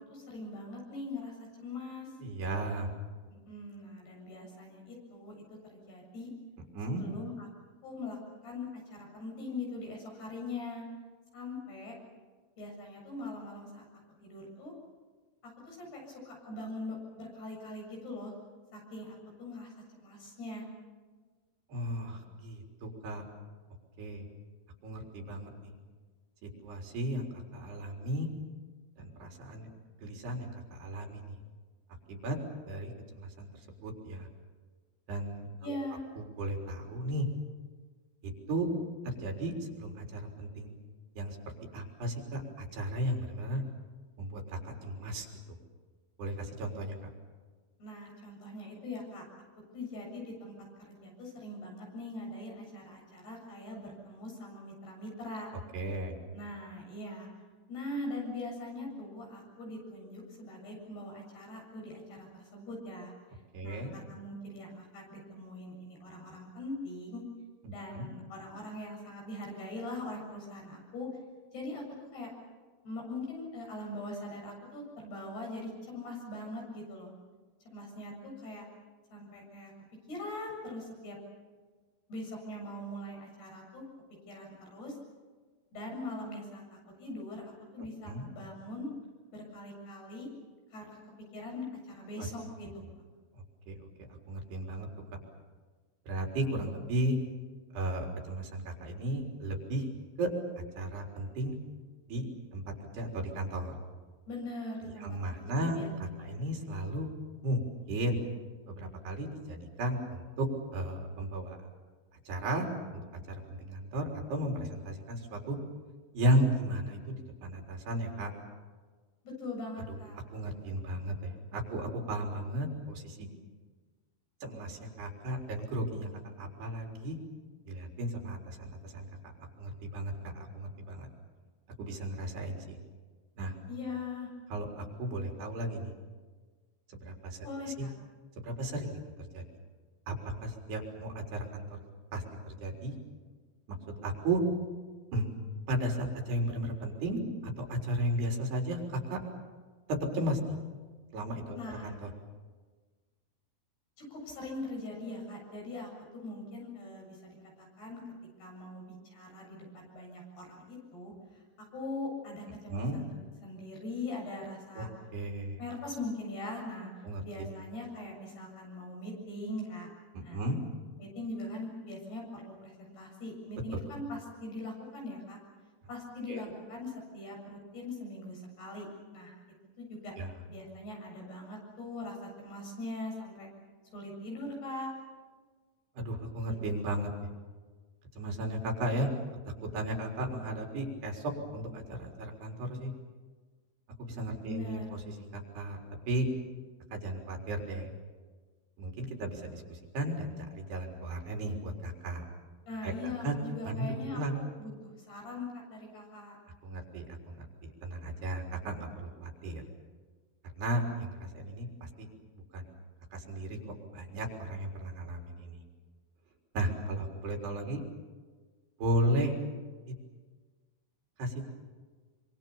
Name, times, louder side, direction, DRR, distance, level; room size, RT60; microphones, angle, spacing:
voice 1, 0.1-1.3 1.6-2.1 3.3-5.4 5.6-6.3 6.9-7.5 7.8-8.2 8.4-10.8 11.3-11.9 12.6-13.8 14.2-14.7 15.6-18.3 18.7-19.7 20.0-20.7 22.1-22.2 35.6-36.0 47.8-49.2 49.7-50.6 50.8-55.5 56.3-57.3 57.7-63.1 63.6-67.2 67.7-71.1 71.5-71.8 72.1-72.3 72.8-77.1 77.7-78.1 78.4-78.6 79.1-79.7 80.1-81.2 82.1-83.8 84.3-84.9 85.7-87.4 87.7-88.9 89.3-90.3 90.7-91.0 91.3-92.7 104.3-105.9 106.2-106.4 119.2-120.2 133.7-134.3 137.4-137.9 151.5-151.9 154.1-158.0 158.4-161.1 161.7-162.4 162.7-163.1 163.4-164.9 165.6-166.9 167.2-169.9 170.2-170.4 171.0-175.4 175.9-178.9 179.1-179.3 179.8-180.1 180.5-183.5 183.9-184.9 194.5-194.9 202.7-204.7 205.1-206.4, left 2 dB, 80° left, 0 dB, 9.6 m, -41 dB
voice 2, 2.2-2.9 6.7-7.0 21.7-23.2 24.0-24.2 24.8-25.7 26.6-28.3 29.0-29.7 30.0-31.4 32.1-32.4 32.7-33.5 33.8-34.3 35.1-35.8 36.2-37.3 38.2-38.7 39.0-40.7 41.2-41.4 41.7-43.6 44.2-45.6 46.2-47.0 55.7-56.2 63.5-63.9 67.6-68.1 88.1-88.3 92.2-92.3 93.3-93.9 94.3-94.9 96.1-97.2 97.7-99.8 100.2-101.6 102.1-102.3 102.5-102.6 102.9-103.8 105.0-107.2 107.4-108.2 108.7-110.5 110.7-111.6 112.3-112.7 113.3-115.6 116.1-118.3 119.9-120.0 120.3-123.3 124.4-126.1 126.4-127.2 127.7-131.1 131.8-132.8 133.4-133.5 134.5-135.9 137.0-137.4 137.8-137.9 138.4-139.4 140.1-141.8 142.1-143.0 143.7-143.8 144.0-144.4 145.1-145.3 145.7-147.2 147.4-149.2 149.9-150.6 151.1-151.6 151.8-152.1 162.7-163.0 164.8-164.9 165.1-165.6 167.0-167.5 170.1-170.6 173.7-173.8 176.3-176.5 180.2-180.3 186.0-187.3 188.2-189.1 189.6-192.9 194.0-195.8 196.1-196.3 196.9-197.9 198.8-202.2 202.8-202.9 203.2-203.3 203.7-204.4 206.6-209.6 210.6-212.1 212.5-212.7 213.1-213.6 213.9-215.6 216.5-217.8 218.8-219.3 221.2-221.5, right 1 dB, 85° right, 1 dB, 5.9 m, -35 dB
26.5 x 25.0 x 7.2 m, 1.4 s
omnidirectional pair, 4.6 m